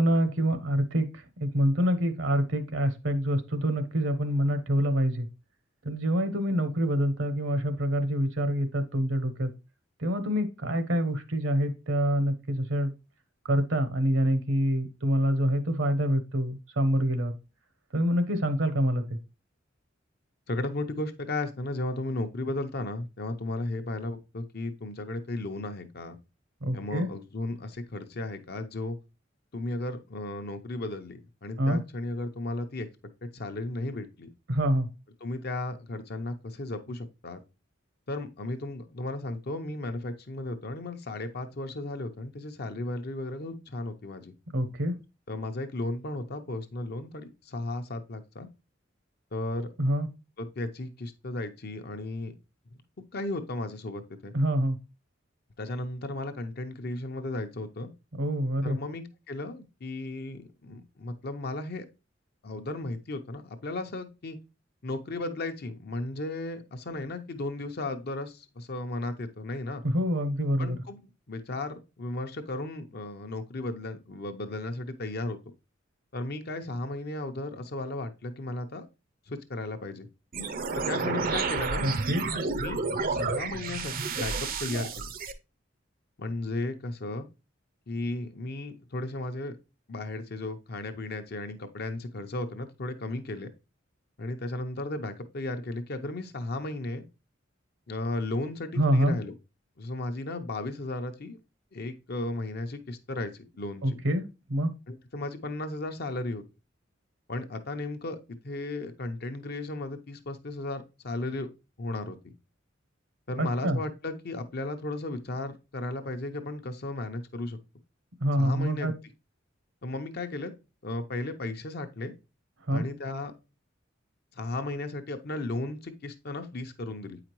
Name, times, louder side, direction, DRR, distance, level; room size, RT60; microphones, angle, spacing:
voice 1, 0.0-5.3 5.8-9.5 10.0-12.9 13.5-17.3 17.9-19.2 26.6-27.1 31.6-31.8 34.5-34.9 44.5-45.0 49.8-50.1 54.3-54.8 58.2-58.8 69.8-70.8 81.8-82.2 98.8-99.2 103.8-104.2 104.5-104.7 113.4-113.8 118.2-118.9 122.7-122.8, equal, 70° right, 10 dB, 0.9 m, -26 dB
voice 2, 20.5-26.2 26.7-29.0 29.5-32.9 33.2-34.3 35.2-37.4 38.1-44.3 45.3-48.5 49.3-49.7 50.4-52.3 53.1-54.3 55.6-57.9 58.6-61.9 62.4-64.4 64.8-69.8 70.6-71.0 71.3-75.4 76.1-78.9 79.3-80.1 80.8-81.8 82.6-85.1 86.2-87.2 87.9-89.6 89.9-93.5 94.2-97.0 97.9-99.3 99.8-101.4 101.7-103.3 103.6-104.0 104.9-106.4 107.3-108.2 108.4-111.5 111.8-112.3 113.3-117.6 118.4-118.9 119.8-120.5 120.8-122.1 122.7-123.3 124.4-127.2, left 2 dB, 55° left, 7 dB, 0.7 m, -35 dB
sound 1, 80.3-85.3, right 4 dB, 50° right, 0.6 m, -30 dB
8.2 x 4.9 x 3.0 m, 0.28 s
head